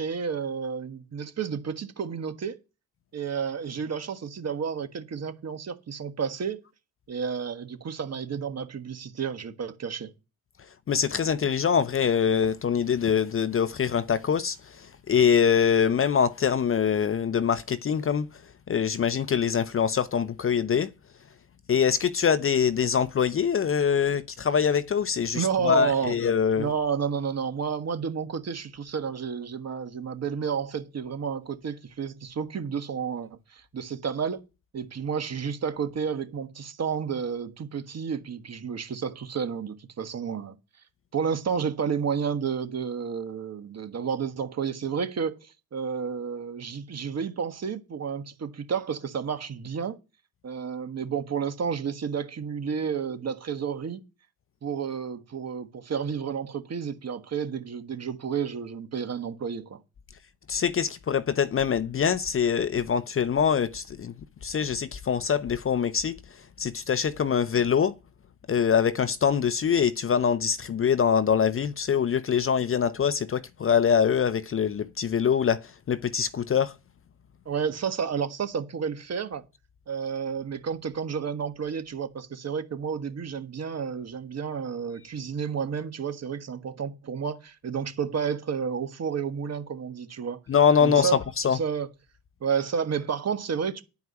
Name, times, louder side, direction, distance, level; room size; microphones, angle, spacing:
voice 1, 0.0-2.6 3.1-6.6 7.1-10.1 25.3-26.1 26.6-34.4 34.7-40.6 41.1-50.0 50.4-54.0 54.6-59.8 77.4-79.4 79.9-90.4 90.8-91.2 91.5-91.9 92.4-93.8, right 6 dB, 40° right, 1.5 m, -31 dB
voice 2, 10.9-18.3 18.7-20.9 21.7-26.7 60.5-64.1 64.4-66.1 66.6-67.9 68.5-76.7 90.5-91.6, left 7 dB, 35° left, 0.6 m, -24 dB
11.0 x 4.8 x 8.1 m
cardioid pair, 80°, 40 cm